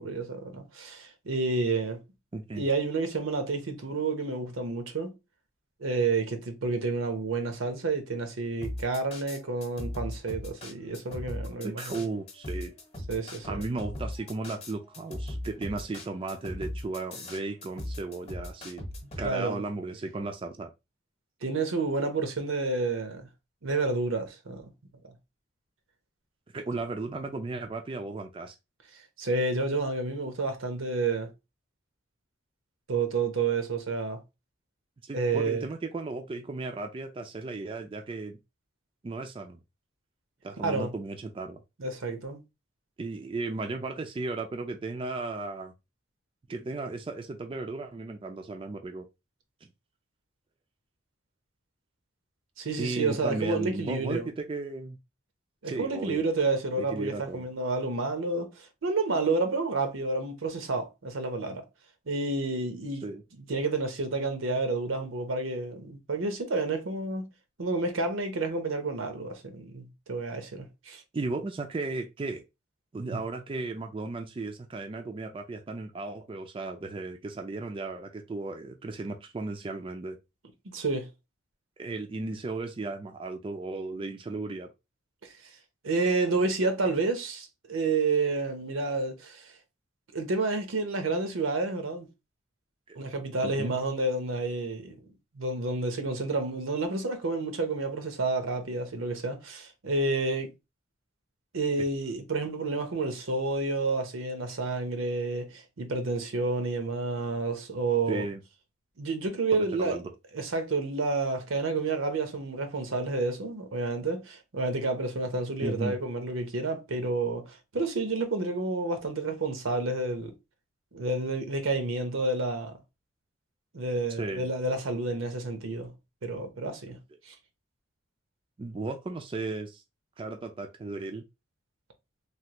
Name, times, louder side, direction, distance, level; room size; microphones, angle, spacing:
voice 1, 0.0-2.0 2.6-5.1 5.8-11.9 13.1-13.6 19.2-19.6 21.4-23.3 23.6-24.7 25.0-25.1 29.2-31.3 32.9-34.2 35.1-35.7 40.6-40.9 41.8-42.4 52.6-54.3 55.6-61.7 62.1-63.1 63.5-67.2 67.6-71.0 80.6-81.1 85.2-85.3 85.8-89.5 90.1-92.1 92.9-95.1 95.3-100.5 101.5-108.3 109.0-110.0 110.3-120.3 120.9-122.8 123.7-125.9 126.2-127.0 127.3-127.4, right 3 dB, 85° right, 0.8 m, -30 dB
voice 2, 2.3-2.6 11.6-12.7 13.4-18.9 19.2-20.7 26.5-28.6 35.0-38.4 39.0-39.6 40.4-41.6 43.0-45.7 46.5-49.1 52.8-55.0 55.6-56.2 56.8-57.4 63.0-63.2 71.1-72.4 72.9-80.2 81.8-84.7 92.9-93.0 93.4-93.8 108.1-108.4 109.6-110.0 115.6-115.9 124.2-124.5 128.6-129.8 130.2-131.2, right 3 dB, 25° right, 0.3 m, -35 dB
sound 1, 8.6-19.3, left 1 dB, 30° left, 0.8 m, -38 dB
3.3 x 2.4 x 2.9 m
head